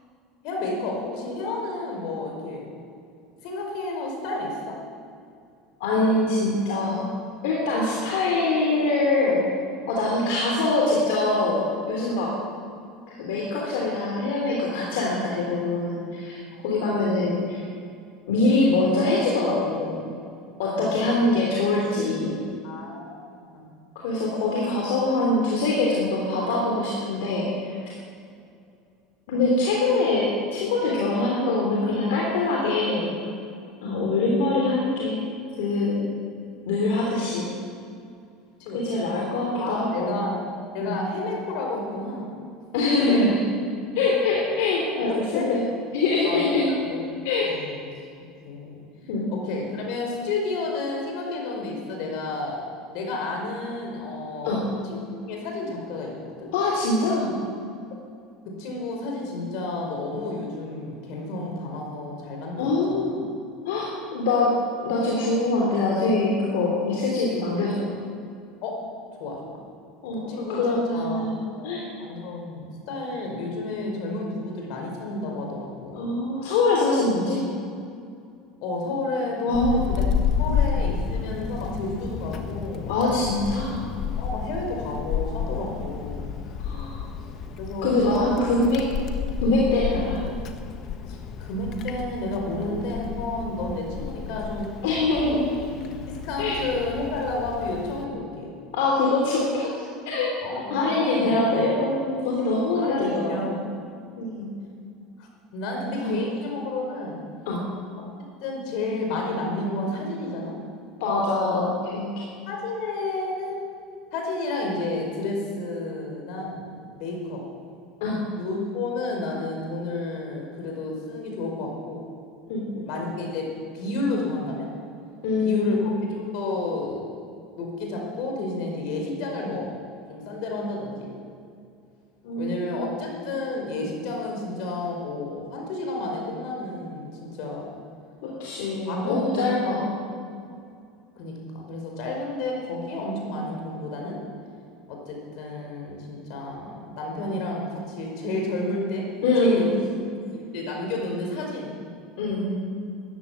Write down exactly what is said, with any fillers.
헤어 메이크업 혹시 헤어는 뭐 이렇게 생각해 놓은 스타일이 있어? 아니, 진짜. 일단 스타일을, 어, 나는 가서 직접 요즘 막 그 메이크업샵이나 헤어 메이크업 같이 하잖아, 대부분. 거기 가면은 미리 먼저 해주더라고. 어떻게 하는 게 좋을지. 그래서 거기 가서 한 두세 개 정도 받아보고 싶은데, 근데 최근에 친구들 결혼하는 거 보면 그냥 깔끔하게 어, 올림머리 하는 게 그 늘 하듯이 그치, 그게 제일 그치. 나을 것 같기도 아, 하고. 내가, 내가 헤메코라고 했구나. 알겠어. 헤메. 아, 그, 네. 오케이. 응. 오케이. 그러면 스튜디오는 생각해 놓은 데 있어? 내가, 내가 아는, 어, 어. 친구 중에 사진 작가가 있거든? 아, 진짜? 그 친구 사진 진짜 너무 요즘 감성 담아서 잘 만들었잖아. 어, 나, 나 좀 궁금한데 나중에 그거 있을지 좀 남겨줘. 어? 좋아, 좋아. 그 어, 친구 진짜 그러면, 완전 스타일 요즘에 젊은 부부들이 많이 찾는다고 하더라고. 어, 서울에 사시는 거지? 어, 서울에도 하고, 어, 근데 서울에 있으면서 막 교도 가고, 아, 진짜? 어, 해외도 가고 하더라고. 그래서 근데 나 진짜 금액, 금액대를 알아. 금액대는 내가 모르는데 한번 넌 내 친구니까 좀 디스카운트 해달라고 한번 요청해 볼게. 아, 그거 진짜 어, 할인이 돼야 돼요. 너무 너무 할인이 웃기다. 돼요. 응. 난 근데 개인적으로는 어, 어쨌든 제일 많이 남는 건 사진이잖아. 맞아. 오케이, 오케이. 사진에는 사진이랑 이제 드레스나 메이크업 응, 요거는 나는 돈을 그래도 쓰는 게 좋을 것 같고 응, 만약에 이제 비율로 정한다면 비율을 음, 그렇게 좀 더 높게 잡고 대신에 이제 예식장을 뭐 좀 싼 데로 한다든지 왜냐면 음, 어쨌든 예식장은 진짜 뭐 한두 시간 만에 끝나는 진짜 그치. 너무 짧아. 광경이잖아. 그니까 그래서 짧은데 거기에 엄청 많은 돈보다는 어쨌든 진짜 남편이랑 같이 제일 젊을 때 제일 응, 예쁠 때 남겨놓는 사진 응.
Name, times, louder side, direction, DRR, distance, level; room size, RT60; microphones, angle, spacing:
voice 1, 0.4-2.7 3.4-4.7 20.6-21.2 22.6-23.7 33.8-34.2 38.6-39.1 39.6-40.3 40.7-42.3 43.0-43.3 45.1-45.5 46.2-46.4 46.7-47.0 47.3-47.9 48.4-48.8 49.3-52.6 52.9-56.5 58.4-63.1 68.6-68.8 69.2-69.6 70.3-70.6 70.9-76.2 78.6-80.0 80.4-83.0 84.2-86.3 87.6-88.6 91.1-94.7 96.1-98.5 100.4-101.6 102.8-103.6 105.2-107.2 108.4-110.6 112.5-113.6 114.1-117.4 118.3-122.1 122.8-124.7 125.4-127.0 127.6-129.7 130.1-131.1 132.4-137.7 138.8-139.8 141.2-144.2 144.9-149.1 149.4-149.7 150.2-151.7, left 2 dB, 65° left, 1 dB, 5.2 m, -31 dB
voice 2, 5.8-7.0 7.4-9.4 9.9-12.3 13.2-16.4 16.6-17.7 18.3-20.1 20.6-22.4 23.9-27.8 29.3-33.1 33.8-35.2 35.6-36.1 36.7-37.5 38.8-40.2 40.8-40.9 42.7-43.4 43.9-45.6 45.9-46.7 47.2-47.5 49.1-49.3 54.4-54.6 56.5-57.3 62.6-63.2 63.6-64.5 64.8-67.8 70.0-71.8 75.9-77.4 79.5-79.8 82.9-83.8 86.6-87.0 87.8-88.8 89.4-90.2 94.8-95.5 96.4-96.7 98.7-100.3 100.7-103.6 104.2-104.5 106.0-106.2 107.5-107.6 111.0-112.2 118.0-118.2 122.5-122.8 125.2-125.9 132.2-132.8 138.4-140.0 149.2-149.8 152.2-152.5, left 2 dB, 85° left, -2 dB, 3.3 m, -24 dB
Wind, 79.5-98.0, left 7 dB, 50° left, 1.4 m, -31 dB
13.5 x 11.0 x 8.9 m, 2.4 s
supercardioid pair, 115°, 0 cm